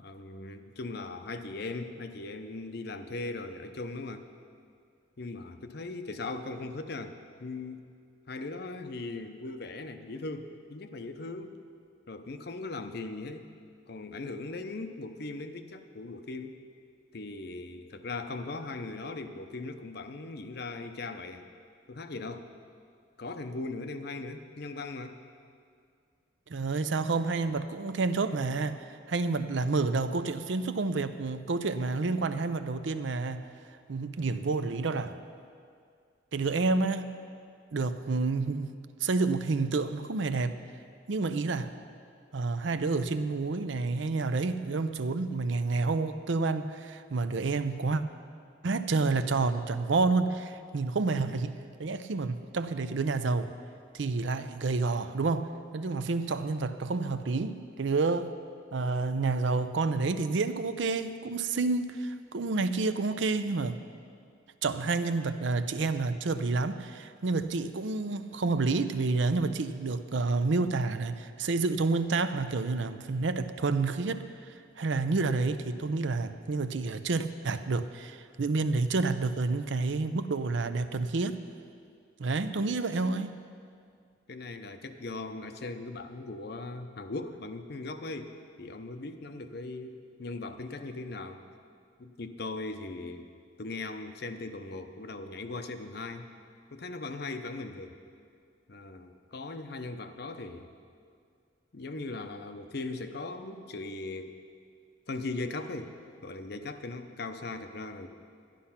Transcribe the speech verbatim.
Ờ, chung là hai chị em hai chị em đi làm thuê rồi ở chung đúng không ạ? Nhưng mà tôi thấy tại sao con không thích nha. Ừm, hai đứa đó thì vui vẻ này, dễ thương, thứ nhất là dễ thương, rồi cũng không có làm phiền gì hết. Còn ảnh hưởng đến bộ phim, đến tính chất của bộ phim thì thật ra không có hai người đó thì bộ phim nó cũng vẫn diễn ra y chang vậy, có khác gì đâu. Có thêm vui nữa, thêm hay nữa, nhân văn mà. Trời ơi, sao không, hai nhân vật cũng then chốt mà. Hai nhân vật là mở đầu câu chuyện xuyên suốt công việc, câu chuyện mà liên quan đến hai nhân vật đầu tiên mà. Điểm vô lý đó là cái đứa em á, được xây dựng một hình tượng không hề đẹp. Nhưng mà ý là ờ, hai đứa ở trên núi này hay nào đấy, đứa ông trốn mà nhà nghèo không có cơm ăn, mà đứa em quá quá trời là tròn tròn vo luôn, nhìn không hề hợp lý. Đấy nhẽ khi mà trong khi đấy cái đứa nhà giàu thì lại gầy gò đúng không? Nói chung là phim chọn nhân vật nó không hề hợp lý. Cái đứa ờ, nhà giàu con ở đấy thì diễn cũng ok, cũng xinh, cũng này kia cũng ok, nhưng mà chọn hai nhân vật ờ, chị em là chưa hợp lý lắm. Nhưng mà chị cũng không hợp lý, tại vì là nhưng mà chị được ờ, miêu tả này, xây dựng trong nguyên tác là kiểu như là một nét đẹp thuần khiết hay là như là đấy, thì tôi nghĩ là nhưng mà chị ờ, chưa đạt được, diễn viên đấy chưa đạt được ở những cái mức độ là đẹp thuần khiết. Đấy, tôi nghĩ vậy thôi. Cái này là chắc do ông đã xem cái bản của Hàn Quốc, bản gốc ấy, thì ông mới biết nắm được cái nhân vật tính cách như thế nào. Như tôi thì tôi nghe ông xem từ phần một bắt đầu nhảy qua xem phần hai, tôi thấy nó vẫn hay, vẫn bình thường. À, có hai nhân vật đó thì giống như là, là một phim sẽ có sự phân chia giai cấp ấy, gọi là giai cấp cho nó cao xa, thật ra là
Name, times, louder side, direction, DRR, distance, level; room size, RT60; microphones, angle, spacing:
voice 1, 0.0-4.2 5.2-7.1 7.4-7.9 8.3-11.5 12.1-13.4 13.9-16.6 17.1-21.5 21.9-22.5 23.2-25.2 84.3-88.3 88.6-91.4 92.0-93.3 93.6-96.3 96.7-98.0 98.7-100.7 101.7-104.3 105.1-105.9 106.2-108.1, left 3 dB, 50° left, 8 dB, 0.7 m, -39 dB
voice 2, 26.5-33.5 33.9-35.2 36.3-37.1 37.7-38.7 39.0-40.5 41.1-41.7 42.3-48.0 48.6-53.5 53.9-58.3 58.7-63.8 64.6-74.2 74.8-81.4 82.2-83.3, right 3 dB, 65° right, 11 dB, 0.5 m, -29 dB
11.5 x 11.5 x 5.8 m, 2.2 s
head